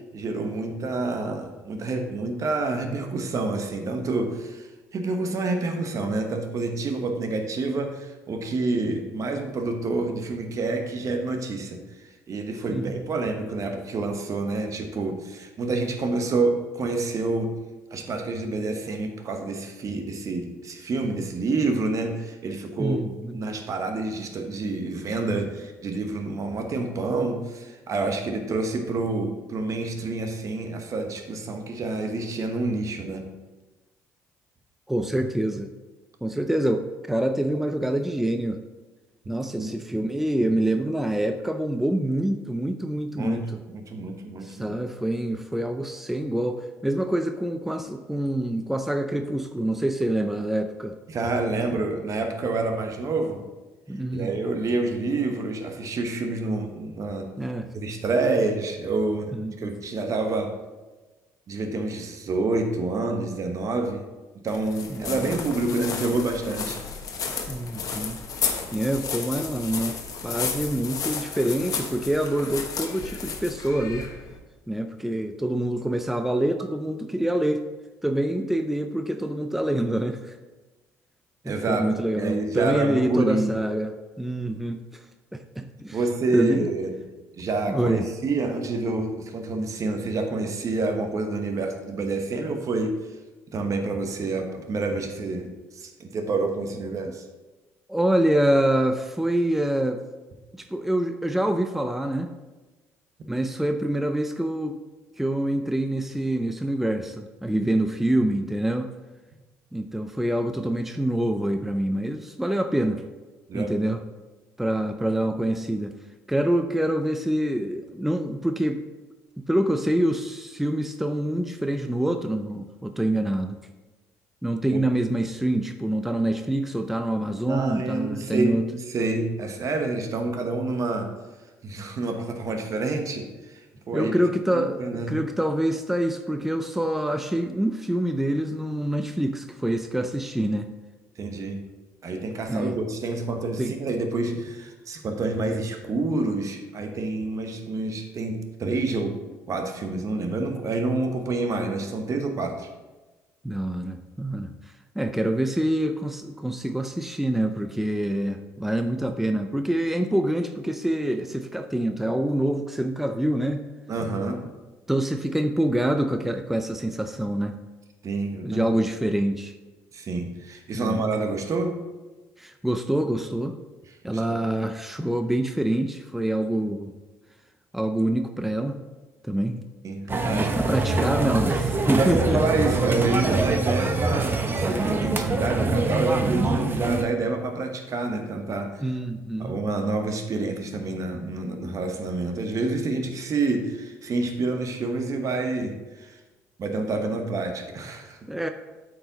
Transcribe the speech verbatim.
gerou muita, muita, re- muita repercussão, assim, tanto repercussão é repercussão, né? Tanto positiva quanto negativa. O que mais um produtor de filme quer é que gere notícia. E ele foi bem polêmico na época que lançou, né? Tipo, muita gente começou, conheceu as práticas do B D S M por causa desse, fi, desse, desse filme, desse livro, né? Ele ficou Hum. nas paradas de, esta- de venda de livro num mó tempão. Aí eu acho que ele trouxe pro, pro mainstream, assim, essa discussão que já existia num nicho, né? Com certeza. Com certeza. O cara teve uma jogada de gênio. Nossa, esse filme, eu me lembro na época, bombou muito, muito, muito, Muito, muito. muito, muito, muito. Sabe? Foi, foi algo sem igual. Mesma coisa com, com, a, com, com a saga Crepúsculo. Não sei se você lembra da época. Cara, lembro, na época eu era mais novo, e aí Uhum. eu li os livros, assisti os filmes no, na, É. nas estreias, eu, acho que eu já tava, devia ter uns dezoito anos, dezenove, então era bem público, né? Pegou bastante. Uhum. É, foi uma, uma fase muito diferente, porque abordou todo tipo de pessoa ali, né? Porque todo mundo começava a ler, todo mundo queria ler. Também entender porque todo mundo tá lendo, né? Foi muito Exato, legal. é, já Também era um li toda a bullying. saga. Uhum. Também. Você já Oi. conhecia, antes de ver o Cinquenta Anos de Cena, você já conhecia alguma coisa do universo do B D S M ou foi também pra você a primeira vez que você se deparou com esse universo? Olha, foi. É, tipo, eu, eu já ouvi falar, né? Mas foi a primeira vez que eu, que eu entrei nesse, nesse universo. Aí vendo o filme, entendeu? Então foi algo totalmente novo aí pra mim, mas valeu a pena, Já- entendeu? Pra, pra dar uma conhecida. Quero, quero ver se. Não, porque, pelo que eu sei, os filmes estão um diferente no outro, não, eu tô enganado. Não tem na mesma stream, tipo, não tá no Netflix, ou tá no Amazon, Ah, tá, é, no- tá em sei, outro. sei. É sério? Eles estão cada um numa, numa plataforma diferente? Pô, Eu aí creio que tá, fica, creio né? que talvez tá isso, porque eu só achei um filme deles no Netflix, que foi esse que eu assisti, né? Entendi. Aí tem caçar os É, outros. Tem os cinquenta tons de cinza, aí tem. depois cinquenta tons mais escuros. Aí tem umas, uns- tem três ou quatro filmes, não lembro. Eu não, aí não acompanhei mais, mas são três ou quatro. Da hora, da hora. É, quero ver se cons- consigo assistir, né? Porque vale muito a pena. Porque é empolgante, porque você, você fica atento, é algo novo que você nunca viu, né? Aham. Então você fica empolgado com, aquela, com essa sensação, né? Sim, De não. algo diferente, Sim. E sua né? namorada gostou? Gostou, gostou. Gostou. Ela achou bem diferente, foi algo, algo único para ela também. Sim. Mas para praticar, não. Já vou falar isso, às vezes dá ideia pra, dá, às vezes dá, dá ideia pra praticar, né? Tentar Uhum. alguma novas experiências também na- no, no relacionamento. Às vezes tem gente que se, se inspira nos filmes e vai, vai tentar ver na prática.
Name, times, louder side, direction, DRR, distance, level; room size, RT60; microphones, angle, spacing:
voice 1, 0.1-11.8 12.3-17.5 17.9-23.0 23.3-33.3 39.6-39.7 43.2-44.8 51.1-53.4 54.1-57.3 57.7-60.6 61.5-64.1 64.4-66.8 81.4-83.6 85.9-86.9 87.4-93.0 93.5-97.2 113.5-113.9 124.7-124.8 127.5-131.1 131.6-133.6 133.9-134.1 134.5-135.2 141.2-141.6 142.0-149.2 149.5-152.7 163.9-164.5 168.0-168.7 169.9-171.8 174.1-174.4 179.8-180.5 181.9-182.1 182.3-188.9 189.4-196.2 196.6-198.2, right 3 dB, 50° right, 5 dB, 1.1 m, -28 dB
voice 2, 12.7-13.0 22.8-23.4 34.9-35.7 36.2-38.6 39.3-43.6 44.4-50.9 53.9-54.4 57.4-57.7 59.3-59.7 64.9-65.4 67.5-68.2 68.7-70.0 70.2-74.1 74.7-77.6 78.0-80.4 81.4-85.0 85.3-86.0 86.3-86.7 87.7-88.1 97.9-100.0 100.6-102.3 103.3-104.8 105.2-108.9 109.7-113.0 113.5-114.0 114.6-115.9 116.3-118.8 119.5-123.6 124.4-128.6 133.9-140.7 142.5-142.7 143.6-143.7 153.4-154.5 155.0-163.6 164.9-167.6 168.4-169.5 170.7-171.0 172.4-173.6 174.0-176.9 177.7-178.8 179.2-179.6 180.2-182.4 188.8-189.5 198.3-198.5, right 1 dB, 5° right, 7 dB, 0.5 m, -26 dB
sound 1, 64.5-74.4, left 6 dB, 55° left, 1.1 m, -32 dB
sound 2, 180.1-187.0, right 3 dB, 30° right, 0.9 m, -24 dB
8.6 x 4.9 x 4.1 m, 1.2 s
hypercardioid pair, 60°, 7 cm